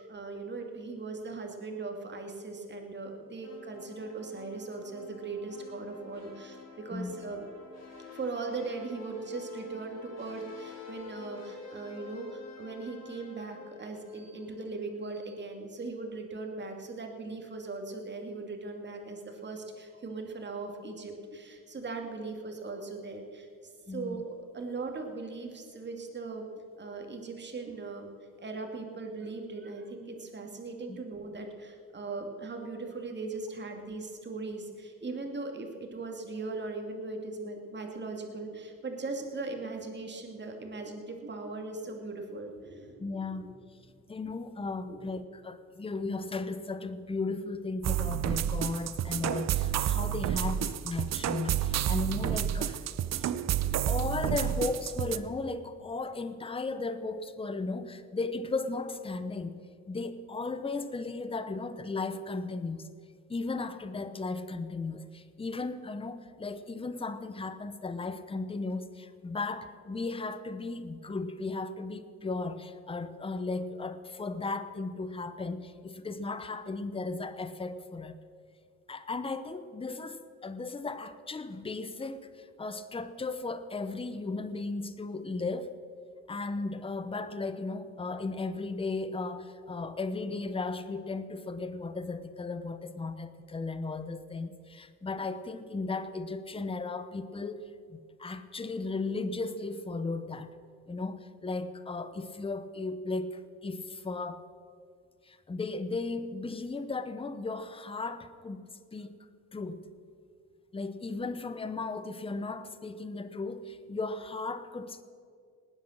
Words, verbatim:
Uh, you know, it, he was the husband of Isis, and uh, they considered Osiris also as the greatest god of all, because uh, for all the dead he would just return to earth when uh, uh, you know when he came back as in, into the living world again. So he would return back. So that belief was also there. He would return back as the first human pharaoh of Egypt. So that belief was also there. So a lot of beliefs which the uh, Egyptian uh, era people believed in. I think it's fascinating to know that uh, how beautifully they just had these stories, even though if it was real or even though it is myth- mythological, but just the imagination, the imaginative power is so beautiful. Yeah, you know, um, like uh, you, you have said such a beautiful things about their gods and like how they have this connection, and you know, like all their hopes were, you know, like all entire their hopes were, you know, they, it was not standing. They always believe that you know that life continues. Even after death, life continues. Even you know, like even something happens, the life continues. But we have to be good. We have to be pure. Uh, uh, like uh, for that thing to happen, if it is not happening, there is an effect for it. And I think this is this is the actual basic uh, structure for every human beings to live. And uh, but like you know uh, in everyday uh, uh, everyday rush we tend to forget what is ethical and what is not ethical and all these things. But I think in that Egyptian era, people actually religiously followed that. You know, like uh, if you're you, like if uh, they they believe that you know your heart could speak truth. Like even from your mouth, if you're not speaking the truth, your heart could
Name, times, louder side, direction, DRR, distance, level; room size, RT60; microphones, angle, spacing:
voice 1, 0.0-7.5 8.1-26.4 26.8-28.1 28.4-43.5 44.9-45.0, right 3 dB, 35° right, 3 dB, 2.5 m, -39 dB
sound 1, 3.4-14.7, left 5 dB, 60° left, 4.0 m, -49 dB
voice 2, 23.9-24.2 30.9-31.0 43.0-43.5 44.1-52.9 53.1-53.4 53.8-59.6 59.9-62.9 63.3-78.2 78.9-85.7 86.3-100.5 100.9-104.4 105.3-108.6 108.9-109.1 109.5-109.8 110.7-115.0, left 3 dB, 20° left, 12 dB, 0.9 m, -36 dB
sound 2, 47.8-55.2, right 10 dB, 60° right, 0.7 m, -30 dB
19.0 x 9.7 x 6.5 m, 2.2 s
cardioid pair, 90°, 30 cm